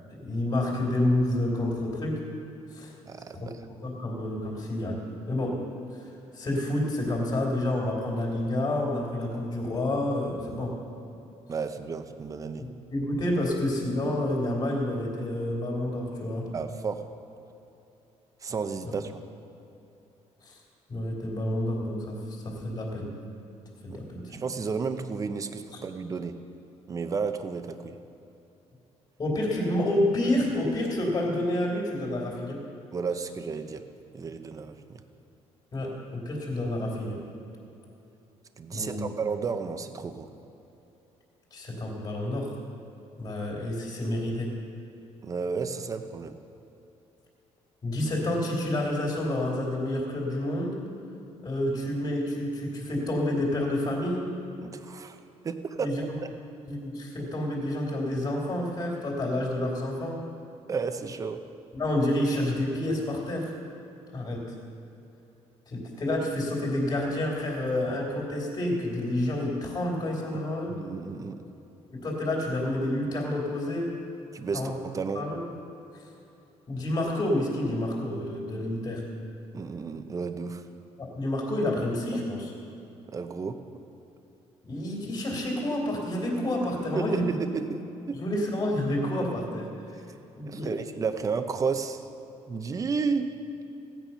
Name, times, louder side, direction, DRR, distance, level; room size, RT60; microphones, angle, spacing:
voice 1, 0.1-2.2 2.7-2.9 3.3-5.7 6.3-10.7 12.9-16.5 18.8-19.0 20.4-20.5 20.9-23.1 23.8-24.3 25.7-25.8 29.2-32.6 35.7-37.2 38.7-39.1 41.5-42.6 43.2-44.6 47.8-50.8 51.4-54.3 55.8-56.0 56.7-60.2 61.7-63.5 64.1-64.5 65.7-70.8 71.9-74.0 74.5-74.8 75.1-75.4 76.7-79.1 81.0-82.5 84.6-87.4 88.2-89.7 90.4-90.8, left 1 dB, 35° left, -2 dB, 2.8 m, -29 dB
voice 2, 3.1-3.5 10.4-10.6 11.5-12.7 16.5-17.0 18.4-19.2 23.9-26.4 26.9-28.0 32.9-33.8 34.1-35.0 38.6-40.3 45.2-46.4 54.6-56.3 60.7-61.4 70.7-71.4 74.3-75.2 79.5-80.6 82.1-82.2 83.1-83.6 86.9-87.8 88.1-88.2 89.9-90.0 90.5-92.1 92.5-93.3, right 5 dB, 30° right, 8 dB, 0.7 m, -32 dB
15.5 x 9.1 x 5.6 m, 2.9 s
cardioid pair, 135°, 12 cm